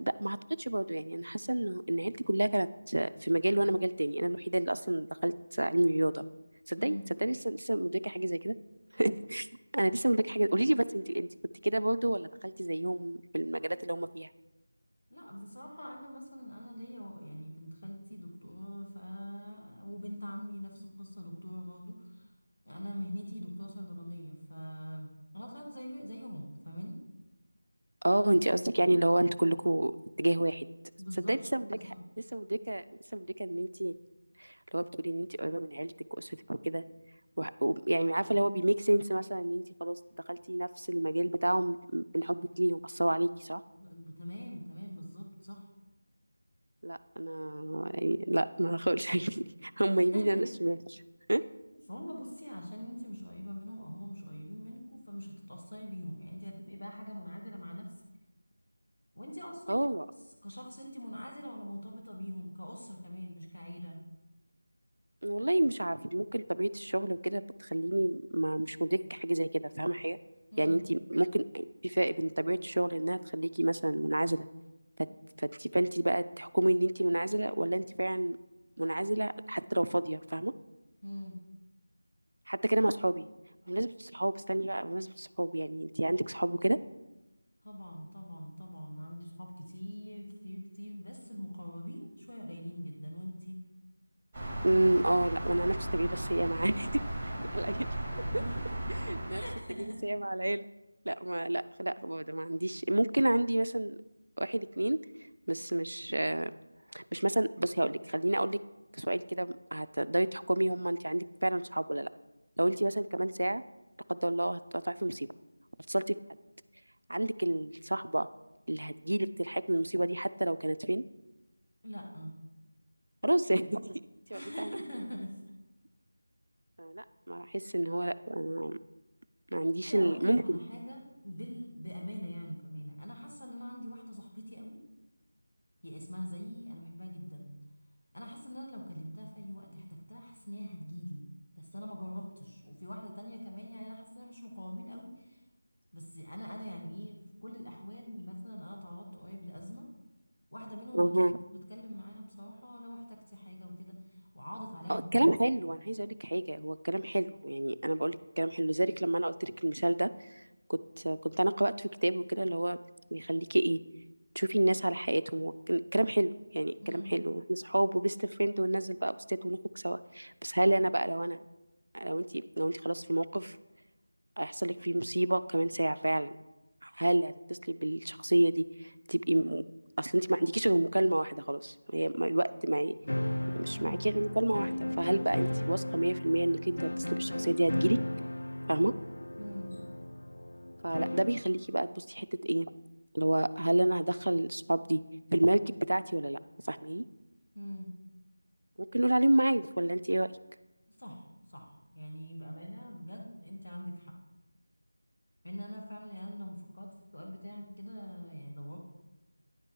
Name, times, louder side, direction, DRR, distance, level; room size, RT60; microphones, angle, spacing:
voice 1, 0.0-6.3 6.7-8.5 8.9-9.5 9.7-11.3 11.6-14.3 28.0-29.9 30.2-30.7 31.2-31.9 32.3-32.8 33.1-33.9 34.4-36.8 37.4-40.0 40.3-43.6 46.8-51.0 51.3-51.4 59.7-60.1 65.2-69.5 69.7-70.2 70.6-74.5 75.4-78.4 78.8-80.5 82.5-83.3 83.7-86.8 94.6-97.9 98.9-99.4 99.8-100.7 101.1-104.0 104.4-105.0 105.5-106.5 106.9-108.6 108.9-112.1 112.6-113.6 114.1-115.3 115.9-116.2 117.1-118.3 118.7-121.0 123.2-124.0 124.3-124.8 126.8-128.8 129.5-130.6 150.9-151.4 154.9-160.4 160.7-162.8 163.1-163.8 164.4-171.4 171.9-173.6 174.4-176.3 176.8-179.6 180.0-182.9 183.5-188.0 188.7-188.9 190.8-192.7 193.1-195.0 195.3-196.4 196.7-197.0 198.8-200.3, right 1 dB, 75° right, 14 dB, 0.3 m, -30 dB
voice 2, 15.1-22.3 22.7-25.1 25.3-27.0 31.0-31.4 31.7-32.0 43.8-45.7 50.0-50.4 51.9-57.9 59.1-59.9 60.4-64.0 70.5-70.9 81.0-81.4 87.6-93.6 98.3-98.6 99.3-100.0 121.8-122.3 124.3-125.3 129.9-134.8 135.8-137.5 138.1-141.2 141.6-145.4 145.9-149.9 150.5-151.1 151.5-154.0 154.3-155.3 155.6-155.8 166.8-167.2 183.7-184.0 189.4-189.7 197.5-197.9 200.9-201.7 201.9-204.1 205.4-208.8, equal, 55° left, 0 dB, 1.8 m, -43 dB
sound 1, 94.3-99.5, right 1 dB, 5° right, 0.9 m, -36 dB
sound 2, 183.1-191.5, left 1 dB, 80° left, 0.3 m, -35 dB
10.0 x 4.4 x 4.5 m, 1.0 s
figure-of-eight pair, 180°, 0 cm